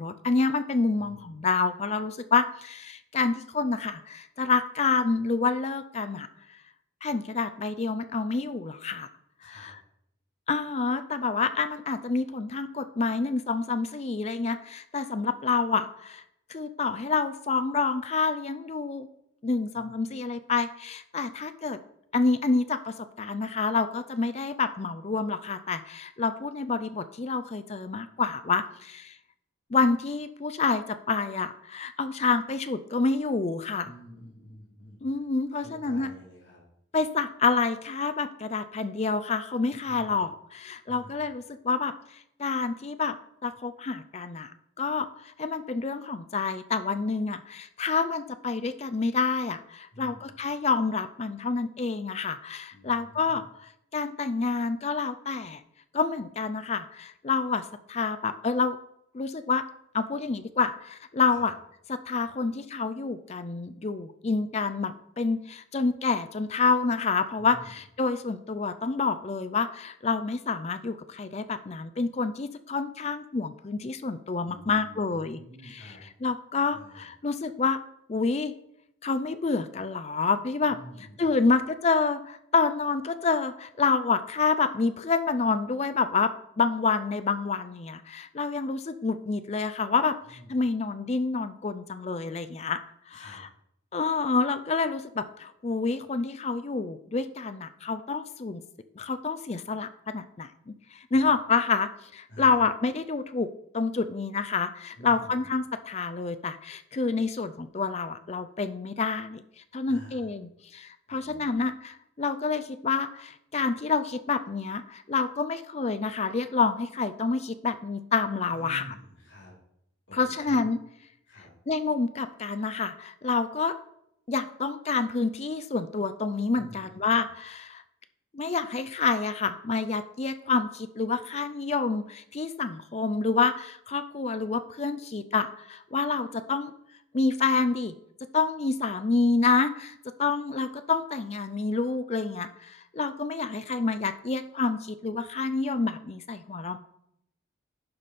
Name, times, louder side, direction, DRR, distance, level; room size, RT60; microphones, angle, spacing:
voice 1, 0.0-6.6 7.0-9.1 9.4-9.8 10.5-16.2 16.5-19.1 19.4-21.8 22.1-29.2 29.7-33.9 35.0-36.1 36.9-43.1 43.4-44.5 44.8-55.6 55.9-58.8 59.1-59.6 59.9-61.6 61.9-75.9 76.2-77.8 78.1-78.5 79.0-80.8 81.2-92.8 93.1-93.4 93.9-98.6 99.0-109.4 109.7-118.9 120.1-120.8 121.7-123.7 124.3-127.8 128.3-136.7 137.1-137.9 138.3-146.8, left 4 dB, 35° left, 12 dB, 0.4 m, -28 dB
voice 2, 0.9-1.3 9.4-9.7 19.7-19.8 33.8-35.0 35.5-36.6 39.8-40.2 40.9-41.2 49.9-50.3 52.7-53.4 61.3-61.5 67.4-67.8 74.4-76.0 76.7-77.1 80.7-81.5 90.3-90.6 93.1-93.4 101.1-101.3 102.3-102.6 104.9-105.5 109.9-110.3 111.1-111.6 118.5-119.5 120.1-120.6 121.3-121.5 126.5-127.2, equal, 70° left, -3 dB, 2.9 m, -48 dB
11.0 x 5.1 x 4.2 m, 0.76 s
head